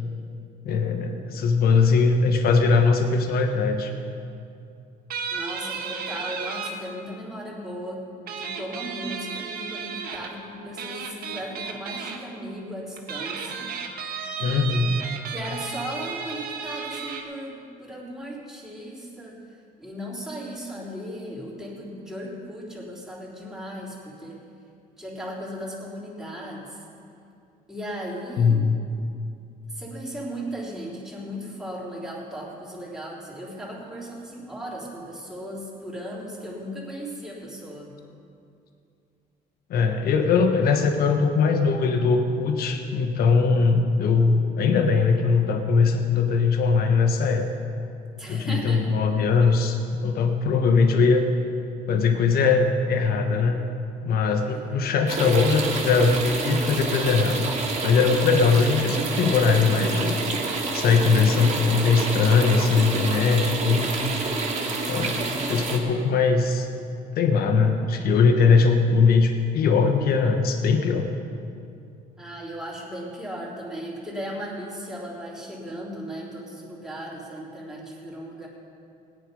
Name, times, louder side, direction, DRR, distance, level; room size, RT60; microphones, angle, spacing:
voice 1, 0.6-3.9 14.4-15.0 28.4-28.8 39.7-47.5 48.3-51.3 51.9-53.6 54.0-57.5 57.8-60.2 60.7-63.9 64.9-66.7 67.1-71.1, left 4 dB, 65° left, 5 dB, 1.2 m, -21 dB
sound 1, 5.1-6.7 8.3-10.3 10.8-12.2 13.0-17.2, right 6 dB, 60° right, 1.7 m, -33 dB
voice 2, 5.3-13.8 15.3-19.4 19.8-24.4 25.0-26.8 27.7-28.7 29.7-37.9 48.2-48.9 54.5-55.0 72.2-78.5, equal, 5° right, -6 dB, 3.8 m, -36 dB
sound 2, 55.1-65.8, right 3 dB, 40° right, 2.5 m, -28 dB
17.0 x 10.5 x 5.3 m, 2.5 s
cardioid pair, 110°, 17 cm